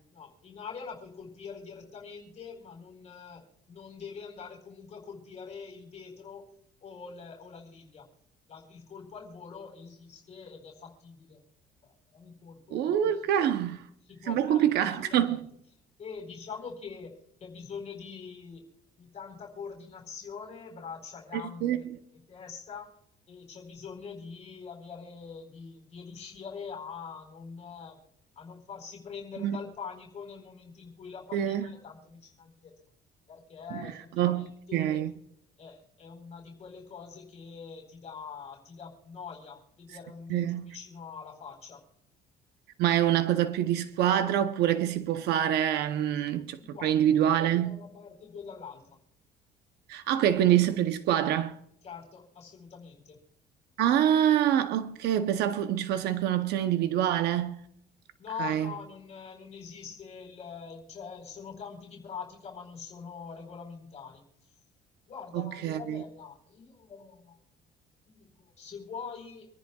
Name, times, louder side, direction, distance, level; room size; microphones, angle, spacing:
voice 1, 0.1-6.5 6.8-8.1 8.5-11.4 11.8-13.6 14.0-18.6 19.0-21.9 22.3-22.9 23.3-28.0 28.4-32.7 33.3-35.1 35.6-41.8 46.1-49.0 51.8-53.2 58.2-64.6 65.1-67.4 68.1-69.5, left 6 dB, 40° left, 4.1 m, -44 dB
voice 2, 12.7-13.8 14.2-15.4 21.3-21.8 29.4-29.6 31.3-31.7 33.7-33.8 34.2-34.5 34.7-35.1 40.3-40.7 42.8-47.8 49.9-51.6 53.8-57.6 58.4-58.7 65.3-66.0, right 11 dB, 75° right, 0.7 m, -26 dB
26.5 x 10.5 x 2.3 m
cardioid pair, 110°, 17 cm